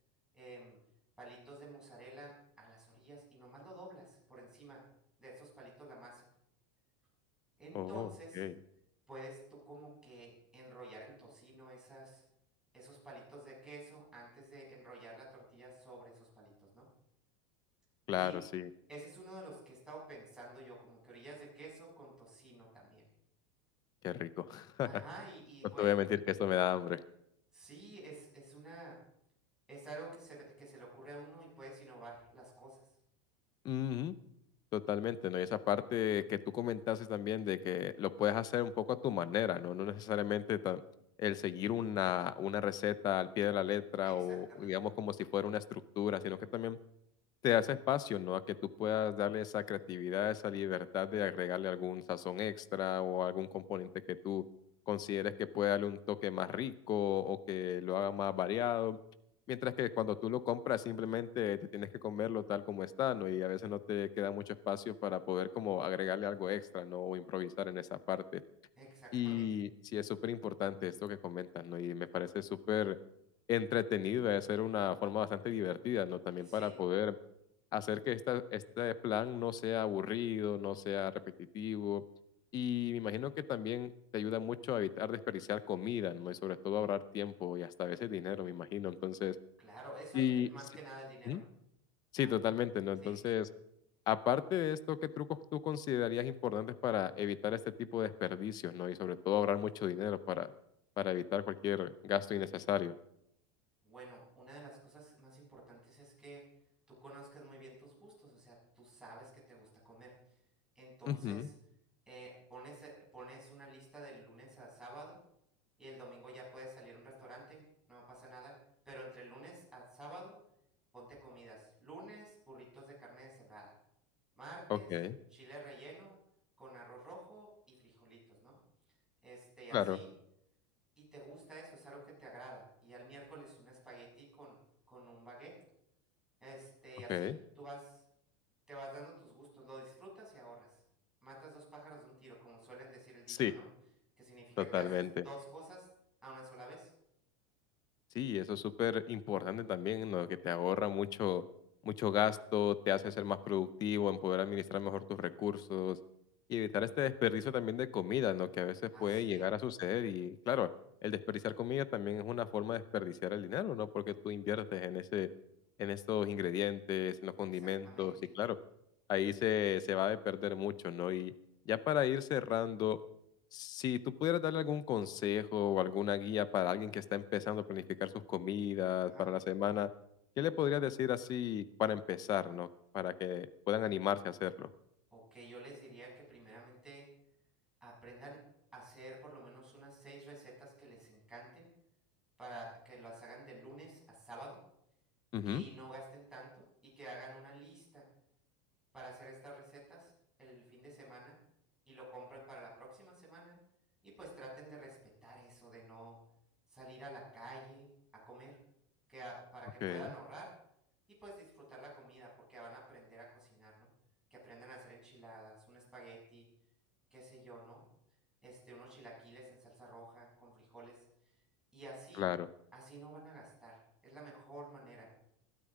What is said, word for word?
eh, palitos de mozzarella a las orillas y nomás lo doblas por encima de esos palitos la masa. Oh, Entonces, okey. puedes tú como que enrollar en tocino esas, esos palitos de queso antes de enrollar la tortilla sobre esos palitos, ¿no? Claro, Y sí. ese es uno de los que he estado pensando yo, como que orillas de queso con tocino también. Qué rico. Ajá, y, y No te voy a pues mentir que esto me da hambre. sí, es, es una, es algo que se, que se le ocurre a uno y puedes innovar las cosas. Ujú. Totalmente, ¿no? Y esa parte que tú comentaste también de que lo puedes hacer un poco a tu manera, ¿no? No necesariamente ta el seguir una una receta al pie de la letra o, digamos, Exactamente. como si fuera una estructura, sino que también te hace espacio, ¿no? A que tú puedas darle esa creatividad, esa libertad de agregarle algún sazón extra o algún componente que tú consideres que puede darle un toque más rico o que lo haga más variado. Mientras que cuando tú lo compras simplemente te tienes que comerlo tal como está, ¿no? Y a veces no te queda mucho espacio para poder como agregarle algo extra, ¿no? O improvisar en esa parte. Exactamente. Y sí es súper importante esto que comentas, ¿no? Y me parece súper entretenido, debe ser una forma bastante divertida, ¿no? También para Sí, poder hacer que esta, este plan no sea aburrido, no sea repetitivo. Y me imagino que también te ayuda mucho a evitar desperdiciar comida, ¿no? Y sobre todo ahorrar tiempo y hasta a veces dinero, me imagino. Entonces, claro, eso ayuda y más sí, que nada el dinero. ¿mm? Sí, totalmente, ¿no? Sí. Entonces, aparte de esto, ¿qué trucos tú considerarías importantes para evitar este tipo de desperdicios, ¿no? Y sobre todo ahorrar mucho dinero para, para evitar cualquier gasto innecesario. Bueno, una de las cosas más importantes es que tú conozcas muy bien tus gustos, o sea, tú sabes que te gusta comer. Ujú. Entonces, eh, pones, eh, pones una lista del lunes a sábado y el domingo ya puedes salir a un restaurante, no pasa nada, pero entre lunes a sábado ponte comidas. Lunes, burritos de carne deshebrada. Ok, Martes, chile relleno con arroz rojo y frijolitos, ¿no? Este, y claro. así. Y te gusta eso, es algo que te agrada. Y al miércoles un espagueti con, con un baguette. Este, y Ok, así, tú vas, te vas dando tus gustos, lo disfrutas y ahorras. Matas dos pájaros de un tiro, como suelen decir el dicho, ¿no? sí, Que significa que haces totalmente. dos cosas a una sola vez. Sí, eso es súper importante también, ¿no? Que te ahorra mucho, mucho gasto, te hace ser más productivo, en poder administrar mejor tus recursos y evitar este desperdicio también de comida, ¿no? Que a veces puede Así llegar a es. suceder y claro, el desperdiciar comida también es una forma de desperdiciar el dinero, ¿no? Porque tú inviertes en ese, en estos ingredientes, en los condimentos y Exactamente. claro, ahí se, se va a perder mucho, ¿no? Y ya para ir cerrando, si tú pudieras darle algún consejo o alguna guía para alguien que está empezando a planificar sus comidas para la Ajá. semana, ¿qué le podrías decir así para empezar, no? Para que puedan animarse a hacerlo. Ok, yo les diría que primeramente aprendan a hacer por lo menos unas seis recetas que les encanten para que las hagan de lunes a sábado y Ujú. no gasten tanto y que hagan una lista para hacer estas recetas el fin de semana y lo compren para la próxima semana y pues traten de respetar eso de no salir a la calle a comer que a- para que puedan Ok. ahorrar y pues disfrutar la comida porque van a aprender a cocinar, ¿no? Que aprendan a hacer enchiladas, un espagueti, qué sé yo, ¿no? Este, unos chilaquiles en salsa roja con frijoles y así, Claro. así no van a gastar. Es la mejor manera.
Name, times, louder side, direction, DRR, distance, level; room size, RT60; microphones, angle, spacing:
voice 1, 0.3-0.8 1.2-4.8 5.2-6.2 7.6-8.4 9.1-12.2 12.7-16.9 18.1-18.4 18.9-23.0 24.8-25.9 27.5-29.0 29.7-32.9 44.0-44.7 68.8-69.5 76.3-76.8 89.6-91.4 92.2-92.3 93.0-93.2 103.8-106.4 106.9-110.1 110.7-111.5 112.1-115.2 115.8-117.6 117.9-118.5 118.8-120.3 120.9-123.7 124.4-124.9 125.3-126.2 126.6-128.6 129.2-130.1 131.0-134.6 134.9-135.5 136.4-138.0 138.7-140.8 141.2-143.6 144.2-145.9 146.2-146.9 158.9-159.4 167.5-168.3 179.0-179.3 185.1-187.0 187.8-188.4 188.7-191.7 192.4-194.6 195.4-196.7 197.0-198.0 198.9-200.1 200.4-201.4 201.9-203.6 204.0-206.2 206.7-207.9 208.1-208.6 209.1-210.5 211.2-213.9 214.3-216.5 217.1-217.8 218.4-221.0 221.7-222.3 222.7-225.1, right 2 dB, 5° right, -6 dB, 6.7 m, -51 dB
voice 2, 7.7-8.1 8.4-8.5 18.1-18.7 24.0-24.9 25.8-27.0 33.6-34.1 34.7-40.8 41.2-46.8 47.4-54.4 54.9-59.0 59.5-68.4 69.1-73.0 73.5-77.1 77.7-81.1 81.5-82.0 82.5-89.3 90.1-90.5 91.3-91.4 92.1-93.5 94.1-100.5 101.0-102.9 111.1-111.5 124.7-125.2 129.7-130.0 137.1-137.4 143.3-143.5 144.6-145.2 148.1-151.4 151.8-156.0 156.5-160.7 161.0-165.3 165.8-168.6 169.1-171.3 171.7-173.0 173.5-179.9 180.4-182.7 182.9-184.7 195.3-195.6 209.8-210.1 222.2-222.5, left 11 dB, 30° left, 16 dB, 0.5 m, -34 dB
21.0 x 13.0 x 3.7 m, 0.76 s
supercardioid pair, 160°, 14 cm